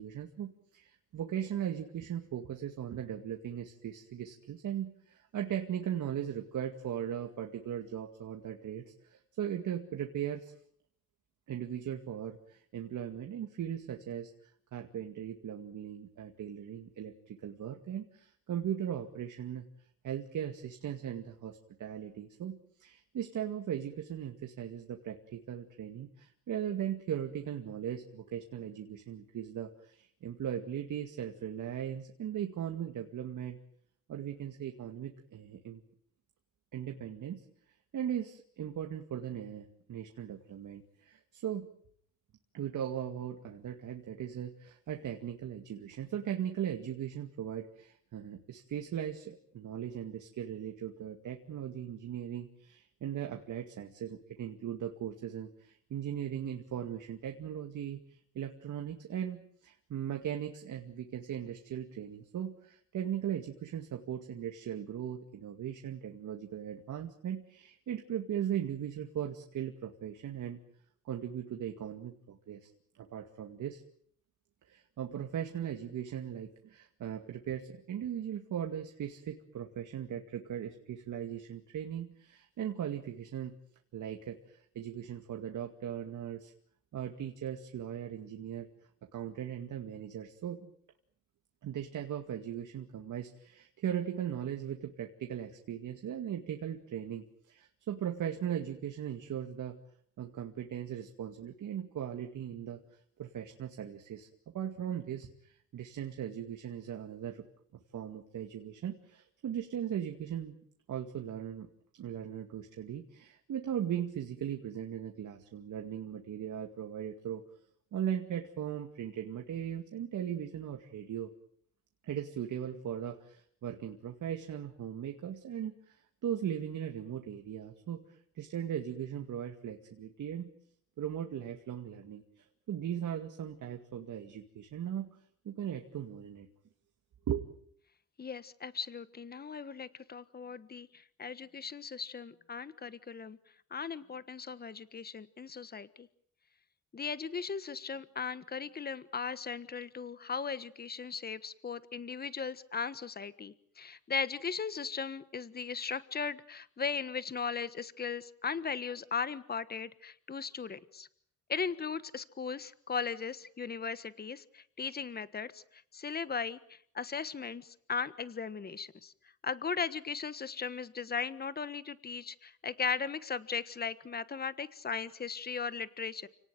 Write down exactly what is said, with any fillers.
education. So vocational education focuses on the developing a specific skills and a technical knowledge required for uh, particular jobs or the trades. So it uh, prepares individual for employment in fields such as carpentry, plumbing, uh, tailoring, electrical work, and computer operation, healthcare assistance, and the hospitality. So this type of education emphasizes the practical training rather than theoretical knowledge. Vocational education increases the employability, self-reliance, and the economic development, or we can say economic uh, im- independence, and is important for the na- national development. So we talk about another type, that is a, a technical education. So technical education provide uh, specialized knowledge and the skill related to the technology, engineering, and the applied sciences. It include the courses in engineering, information technology, electronics, and mechanics, and we can say industrial training. So technical education supports industrial growth, innovation, technological advancement. It prepares the individual for skilled profession and contribute to the economic progress. Apart from this, uh, professional education like uh, prepares individual for the specific profession that require specialization training and qualification, like uh, education for the doctor, nurse, uh, teachers, lawyer, engineer, accountant, and the manager. So this type of education combines theoretical knowledge with the practical experiences and ethical training. So, professional education ensures the uh, competence, responsibility, and quality in the professional services. Apart from this, distance education is another form of the education. So, distance education also learn learner to study without being physically present in a classroom. Learning material provided through online platform, printed materials, and television or radio. It is suitable for the working professional, homemakers, and those living in a remote area. So, distance education provides flexibility and promote lifelong learning. So, these are the some types of the education. Now, you can add two more in it. Yes, absolutely. Now I would like to talk about the education system and curriculum and importance of education in society. The education system and curriculum are central to how education shapes both individuals and society. The education system is the structured way in which knowledge, skills, and values are imparted to students. It includes schools, colleges, universities, teaching methods, syllabi, assessments, and examinations. A good education system is designed not only to teach academic subjects like mathematics, science, history, or literature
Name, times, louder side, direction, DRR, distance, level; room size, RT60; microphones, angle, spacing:
voice 1, 0.0-10.5 11.5-19.6 20.0-33.6 34.1-35.8 36.7-37.4 37.9-41.7 42.5-70.6 71.1-72.7 72.9-73.8 74.7-83.5 83.9-86.5 86.9-88.7 89.1-90.7 91.6-99.8 100.2-104.3 104.5-107.5 107.9-110.5 110.9-111.7 112.0-117.4 117.9-121.3 122.0-130.5 131.0-135.1 135.4-136.5 137.3-137.5, right 9 dB, 70° right, 5 dB, 2.3 m, -38 dB
voice 2, 138.2-143.4 143.7-146.1 146.9-161.1 161.5-165.6 165.9-169.1 169.4-176.3, left 5 dB, 30° left, 15 dB, 1.4 m, -37 dB
29.5 x 18.5 x 9.3 m, 0.65 s
cardioid pair, 125°, 31 cm